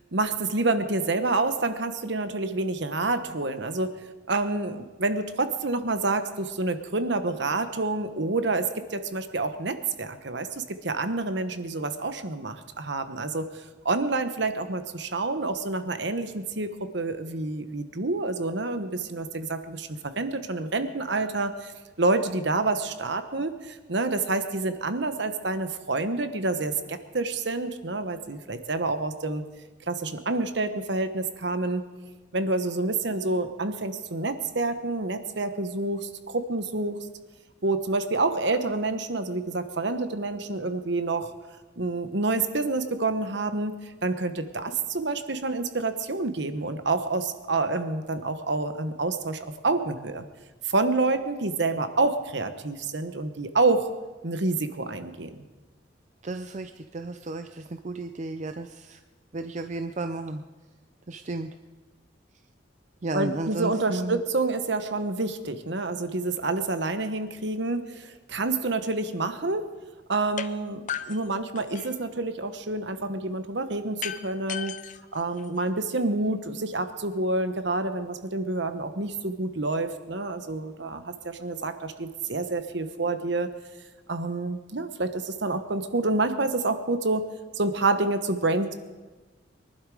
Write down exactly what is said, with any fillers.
Machst es lieber mit dir selber aus, dann kannst du dir natürlich wenig Rat holen. Also, ähm, wenn du trotzdem noch mal sagst, du so eine Gründerberatung oder es gibt ja zum Beispiel auch Netzwerke, weißt du? Es gibt ja andere Menschen, die sowas auch schon gemacht haben. Also, online vielleicht auch mal zu schauen, auch so nach einer ähnlichen Zielgruppe wie wie du. Also, ne, 'n bisschen du hast ja gesagt, du bist schon verrentet, schon im Rentenalter. Leute, die da was starten, ne? Das heißt, die sind anders als deine Freunde, die da sehr skeptisch sind, ne, weil sie vielleicht selber auch aus dem klassischen Angestelltenverhältnis kamen. Wenn du also so ein bisschen so anfängst zu netzwerken, Netzwerke suchst, Gruppen suchst, wo zum Beispiel auch ältere Menschen, also wie gesagt verrentete Menschen, irgendwie noch ein neues Business begonnen haben, dann könnte das zum Beispiel schon Inspiration geben und auch aus, äh, ähm, dann auch au- ähm, Austausch auf Augenhöhe von Leuten, die selber auch kreativ sind und die auch ein Risiko eingehen. Das ist richtig, da hast du recht, das ist eine gute Idee. Ja, das werde ich auf jeden Fall machen. Das stimmt. Ja, und Weil diese ansonsten, Unterstützung ist ja schon wichtig, ne? Also dieses alles alleine hinkriegen kannst du natürlich machen. Ähm, nur manchmal ist es natürlich auch schön, einfach mit jemandem drüber reden zu können, ähm, mal ein bisschen Mut sich abzuholen, gerade wenn was mit den Behörden auch nicht so gut läuft, ne? Also da hast du ja schon gesagt, da steht sehr, sehr viel vor dir. Ähm, ja, vielleicht ist es dann auch ganz gut. Und manchmal ist es auch gut, so, so ein paar Dinge zu brain,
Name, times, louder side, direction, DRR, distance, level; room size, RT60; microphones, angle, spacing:
voice 1, 0.1-4.0 4.3-21.7 22.0-29.4 29.9-31.8 32.3-37.0 37.6-41.3 41.8-50.3 50.6-53.9 54.2-55.4 63.1-69.6 70.1-74.7 75.1-83.5 84.1-87.3 87.6-88.7, right 3 dB, 60° right, 9 dB, 1.1 m, -28 dB
voice 2, 56.2-59.0 59.3-60.4 61.1-61.5 63.0-64.2, right 2 dB, 35° right, 8 dB, 0.5 m, -33 dB
sound 1, 70.4-70.5 70.9-72.1 74.0-76.0, left 8 dB, 40° left, 0.5 m, -36 dB
23.0 x 11.5 x 4.9 m, 1.2 s
head